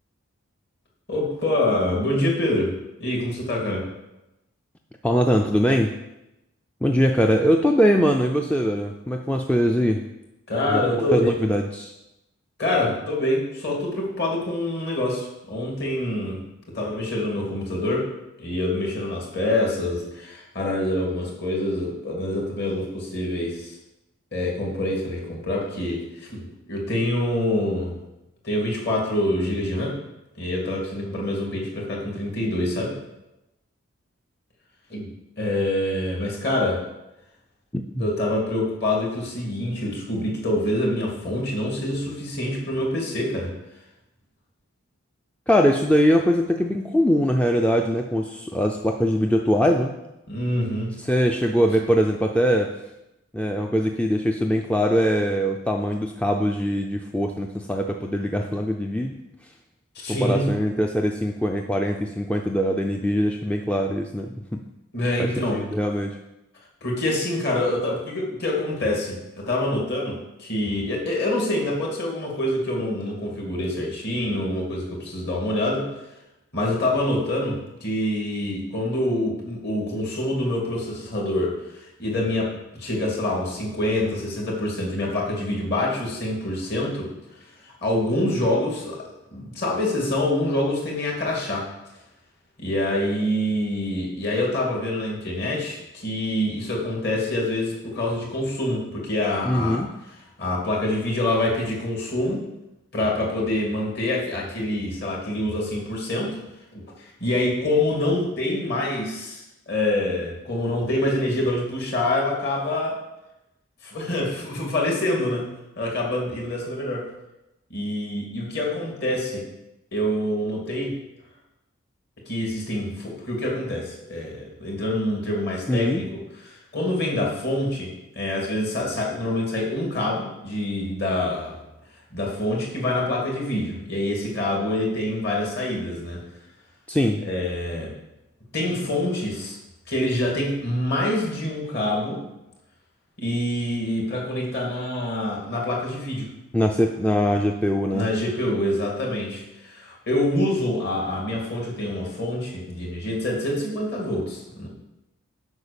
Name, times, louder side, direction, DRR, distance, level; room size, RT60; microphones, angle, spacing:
voice 1, 1.1-2.7 3.0-3.9 10.5-11.3 12.6-16.4 16.7-18.1 18.4-23.8 24.3-27.9 28.4-30.0 30.4-32.9 34.9-35.1 35.4-36.8 38.0-43.5 50.3-51.0 59.9-60.5 64.9-65.6 66.8-75.9 76.5-87.1 87.6-91.7 92.6-99.8 100.4-102.4 102.9-106.4 106.7-113.0 113.8-115.5 115.8-117.1 117.7-119.4 119.9-120.9 122.2-126.1 126.4-131.6 132.1-136.2 137.2-137.9 138.5-139.6 139.9-142.2 143.2-146.3 147.9-154.7, left 1 dB, 50° left, -2 dB, 2.5 m, -26 dB
voice 2, 5.0-5.9 6.8-10.1 10.7-10.8 11.1-11.9 37.7-38.1 45.5-49.9 51.0-52.8 53.3-59.1 59.4-59.5 60.1-64.6 65.2-65.3 65.5-66.2 99.4-99.9 125.7-126.1 136.9-137.3 146.5-148.1, equal, 5° left, 2 dB, 0.4 m, -22 dB
8.2 x 5.7 x 6.9 m, 0.94 s
head